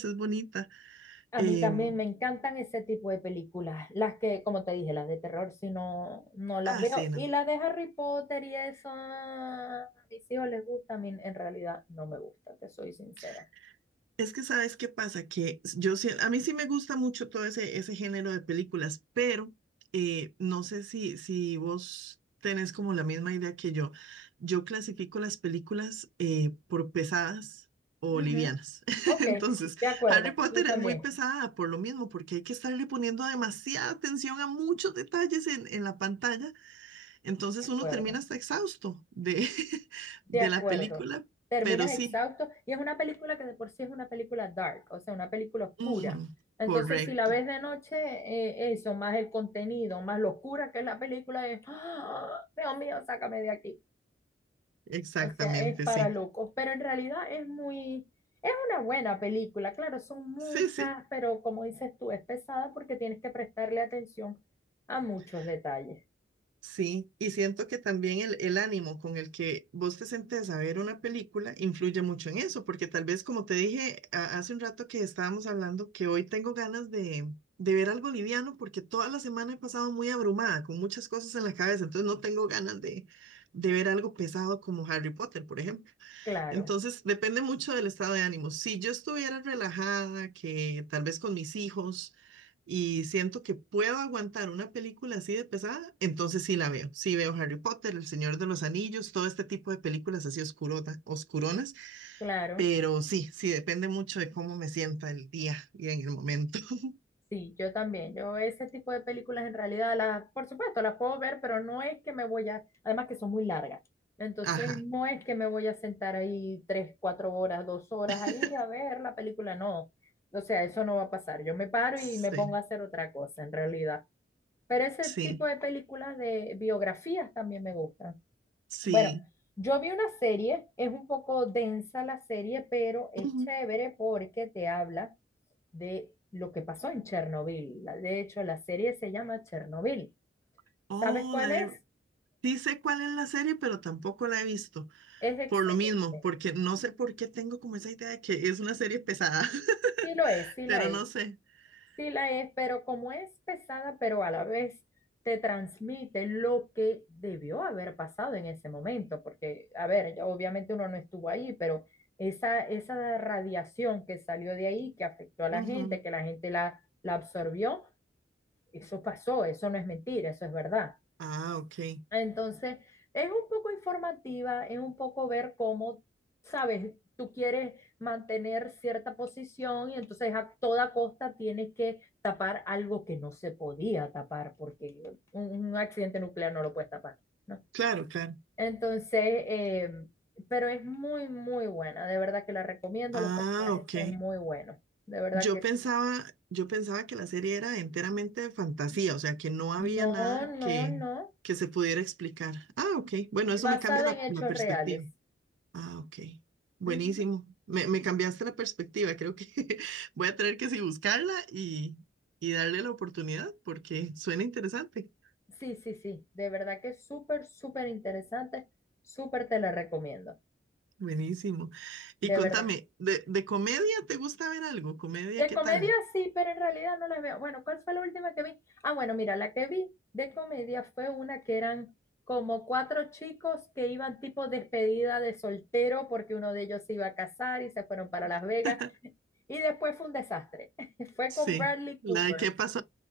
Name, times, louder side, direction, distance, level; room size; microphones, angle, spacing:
voice 1, 0.0-1.9 6.7-7.3 13.2-13.7 14.2-19.5 19.9-22.1 22.4-27.6 28.0-28.6 28.9-41.2 41.6-42.1 45.8-46.3 46.7-47.1 54.9-56.1 60.5-60.9 66.6-102.2 102.6-107.0 114.4-114.8 118.1-118.5 122.3-122.5 125.0-125.4 128.7-129.2 133.2-133.5 140.9-141.7 142.4-145.2 145.5-151.3 165.5-166.0 171.2-172.0 187.7-188.4 193.1-194.1 195.3-201.0 201.4-205.1 205.7-206.4 206.8-212.0 212.4-215.1 221.0-225.9 238.6-238.9 241.5-241.7 242.0-242.8, right 6 dB, 85° right, 0.3 m, -32 dB
voice 2, 1.3-13.4 28.1-28.5 29.1-29.4 29.8-31.0 37.8-38.1 40.3-41.0 41.5-46.2 46.6-53.7 55.2-58.0 58.4-64.4 64.9-66.0 86.2-86.7 102.2-102.6 107.3-113.8 114.2-119.9 120.3-124.0 124.7-128.1 128.8-129.1 129.6-135.1 135.7-136.1 136.3-140.1 141.0-141.7 145.2-145.9 150.0-151.0 152.0-154.8 155.3-161.8 162.2-166.8 167.0-167.9 168.7-171.0 172.1-172.9 173.1-176.0 176.5-176.9 177.2-182.0 182.2-187.1 187.5-187.6 188.6-190.1 190.5-193.3 193.6-194.7 195.1-195.5 199.8-201.3 203.6-205.0 206.9-207.2 215.6-218.6 219.2-220.3 222.2-222.6 225.4-228.5 228.8-231.9 232.3-238.8 239.5-242.4, left 2 dB, 15° left, 0.7 m, -33 dB
2.5 x 2.4 x 3.6 m
head